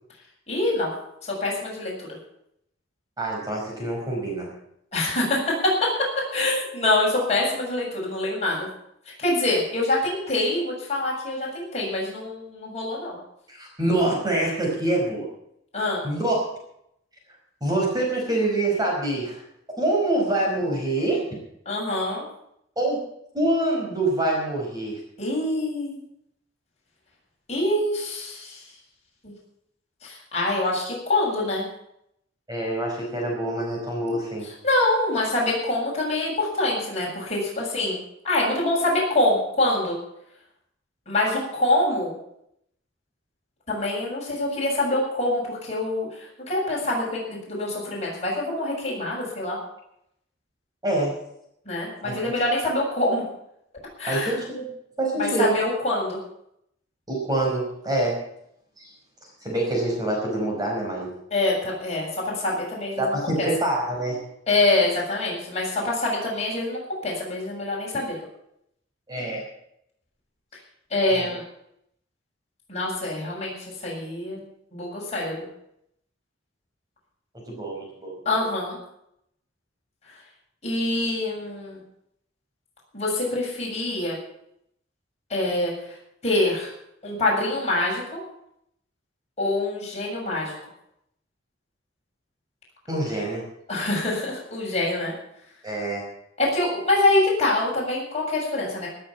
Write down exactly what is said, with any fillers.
Ih, não, sou péssima de leitura. Ah, então essa aqui não combina. Não, eu sou péssima de leitura, não leio nada. Quer dizer, eu já tentei, vou te falar que eu já tentei, mas não não rolou não. Nossa, essa aqui é boa. Hã. No Você preferiria saber como vai morrer Aham. ou quando vai morrer? Ih. Ixe. Ah, eu acho que quando, né? É, eu achei que era boa, mas não é tão boa assim. Não, mas saber como também é importante, né, porque, tipo assim, ah, é muito bom saber como, quando, mas o como também eu não sei se eu queria saber o como, porque eu não quero pensar no efeito do meu sofrimento, vai que eu vou morrer queimada, sei lá. É. Né, mas ainda é melhor nem saber o como. Faz sentido, faz Mas saber sentido. o quando. O quando, é. Se bem que a gente não vai poder mudar, né, mas É, tam é, só pra saber também às dá vezes não pra se compensa. preparar, né. É, exatamente, mas só pra saber também às vezes não compensa, às vezes é melhor nem saber. É. É. É. Nossa, é, realmente isso aí buga o cérebro. Muito boa, muito boa. Aham. E você preferia, eh, ter um padrinho mágico ou um gênio mágico? Um gênio. O gênio, né. É. É que eu mas aí que tá, eu também qual que é a diferença, né?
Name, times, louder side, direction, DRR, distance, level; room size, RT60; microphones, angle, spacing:
voice 1, 0.5-0.9 1.2-1.9 4.9-5.9 6.3-8.7 9.2-13.2 15.7-16.1 21.7-22.2 25.2-26.0 27.5-28.6 29.2-29.3 30.0-31.6 34.6-38.0 38.2-40.0 41.1-42.1 43.7-49.6 51.7-53.2 54.0-54.3 55.2-56.2 61.3-63.5 64.5-68.2 70.9-71.4 72.7-74.4 74.7-75.5 78.2-78.8 80.6-81.8 82.9-84.2 85.3-85.7 86.2-86.7 87.0-88.2 89.4-90.6 93.7-95.1 96.4-98.9, left 2 dB, 35° left, -4 dB, 7.6 m, -25 dB
voice 2, 3.2-4.5 13.5-15.3 16.0-16.5 17.6-19.4 19.8-21.2 22.7-23.0 23.3-25.0 32.5-34.5 50.8-51.1 52.0-52.2 54.1-54.7 55.0-55.5 57.1-58.2 58.8-58.9 59.4-61.1 63.0-64.2 69.1-69.4 71.1-71.3 77.5-78.1 78.4-78.5 92.9-93.4 95.6-96.0, right 1 dB, 20° right, -1 dB, 5.1 m, -25 dB
18.5 x 8.9 x 7.3 m, 0.74 s
head